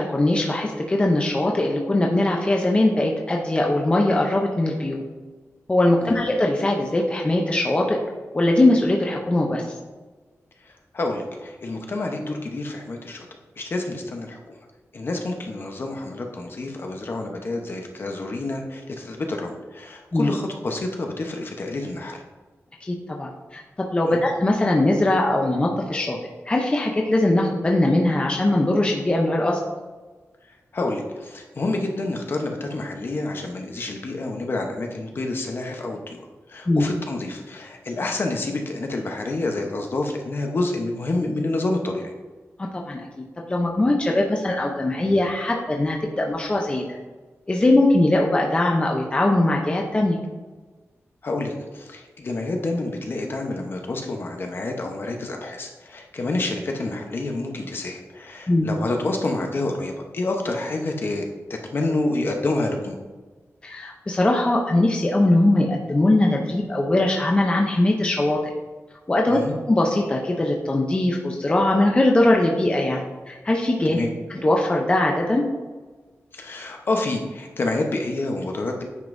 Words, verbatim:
الكورنيش لاحظت كده إن الشواطئ اللي كنا بنلعب فيها زمان بقت أضيق والمية قربت من البيوت. هو المجتمع يقدر يساعد إزاي في حماية الشواطئ ولا دي مسؤولية الحكومة وبس؟ هاقول لك، المجتمع ليه دور كبير في حماية الشاطئ، مش لازم نستنى الحكومة. الناس ممكن ينظموا حملات تنظيف أو يزرعوا نباتات زي الكازورينا لتثبيت الرمل. كل مم. خطوة بسيطة بتفرق في تقليل النحر. أكيد طبعا. طب لو مم. بدأنا مثلا نزرع أو ننظف الشاطئ هل في حاجات لازم ناخد بالنا منها عشان ما نضرش البيئة من غير قصد؟ هاقول لك، مهم جدا نختار نباتات محلية عشان ما نأذيش البيئة ونبعد عن أماكن بيض السلاحف أو الطيور. وفي مم. التنظيف الأحسن نسيب الكائنات البحرية زي الأصداف لأنها جزء من- مهم من النظام الطبيعي. آه طبعًا أكيد، طب لو مجموعة شباب مثلًا أو جمعية حابة إنها تبدأ مشروع زي ده، إزاي ممكن يلاقوا بقى دعم أو يتعاونوا مع جهات تانية؟ هاقول لك، الجمعيات دايمًا بتلاقي دعم لما يتواصلوا مع جامعات أو مراكز أبحاث. كمان الشركات المحلية ممكن تساهم. لو إمم. هتتواصلوا مع جهة قريبة، إيه أكتر حاجة ت تتمنوا يقدموها لكم؟ بصراحة أنا نفسي أوي إن هم يقدموا لنا تدريب أو ورش عمل عن حماية الشواطئ، وأدوات اهم، تكون بسيطة كده للتنضيف والزراعة من غير ضرر للبيئة يعني، هل في جهات تمام. ممكن توفر ده عادةً؟ آه، في جمعيات بيئية ومبادرات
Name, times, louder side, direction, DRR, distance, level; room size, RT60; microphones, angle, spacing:
voice 1, 0.0-5.0 5.7-8.0 8.3-9.6 20.1-20.3 22.8-23.6 23.9-26.2 26.5-29.6 36.7-36.8 42.6-43.0 43.5-47.0 47.5-50.2 58.5-58.7 63.6-68.4 69.1-69.4 69.7-74.0 74.4-75.4, left 1 dB, 20° left, 0 dB, 0.6 m, -21 dB
voice 2, 10.6-13.3 13.6-14.5 14.9-22.2 24.1-24.3 30.7-36.2 36.5-42.1 51.2-61.2 61.5-63.0 69.3-69.6 73.8-74.1 76.3-78.8, left 2 dB, 45° left, 2 dB, 0.9 m, -28 dB
9.3 x 5.4 x 2.6 m, 1.3 s
wide cardioid pair, 155°, 5 cm